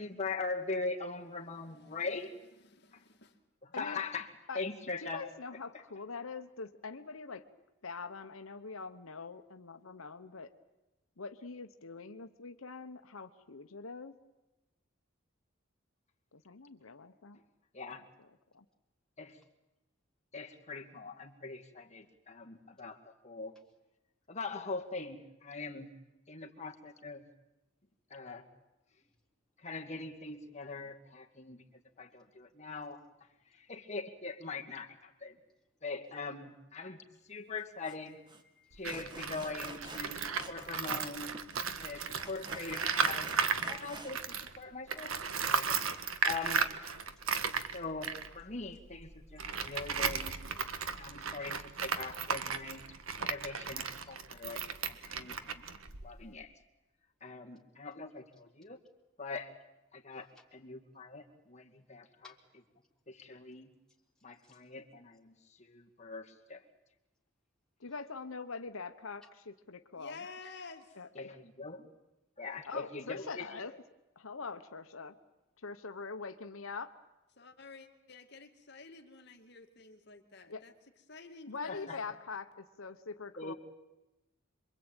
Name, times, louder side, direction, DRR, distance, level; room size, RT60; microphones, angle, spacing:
voice 1, 0.0-2.3 3.6-5.3 17.7-18.0 19.2-19.4 20.3-23.5 24.3-25.9 26.3-27.3 28.1-28.5 29.6-31.6 32.0-33.0 33.5-35.4 35.8-37.0 37.3-38.2 38.7-40.2 40.5-41.3 41.8-43.3 43.6-45.8 46.2-46.7 47.7-50.3 51.0-52.9 53.2-54.6 54.9-55.6 56.0-56.5 57.2-58.8 59.2-59.6 59.9-62.3 63.1-63.7 64.2-66.6 71.2-71.9 72.4-73.5 81.7-82.0 83.4-83.5, left 3 dB, 35° left, 2 dB, 2.3 m, -42 dB
voice 2, 2.6-3.4 69.9-71.1 77.4-80.7 81.1-81.9, left 3 dB, 55° left, 4 dB, 2.4 m, -51 dB
voice 3, 5.0-7.5 7.8-10.5 11.2-14.2 16.3-17.4 18.5-18.6 67.8-70.2 71.0-71.1 72.7-73.8 74.2-75.1 75.6-76.9 80.5-80.7 81.5-83.5, left 4 dB, 85° left, 8 dB, 1.2 m, -43 dB
Sawing, 37.8-38.0 38.3-38.4 38.9-41.1 41.3-44.2, right 1 dB, 20° right, 2.2 m, -49 dB
voice 4, 38.1-38.9 47.0-47.6 53.6-53.7 55.0-55.7 56.2-56.5 60.4-60.5 62.2-62.4 64.4-64.6 69.2-69.3, left 5 dB, 5° left, -2 dB, 3.8 m, -62 dB
Tools, 38.7-44.6 44.9-56.3, right 6 dB, 85° right, 1.6 m, -35 dB
27.0 x 23.5 x 9.0 m, 0.98 s
head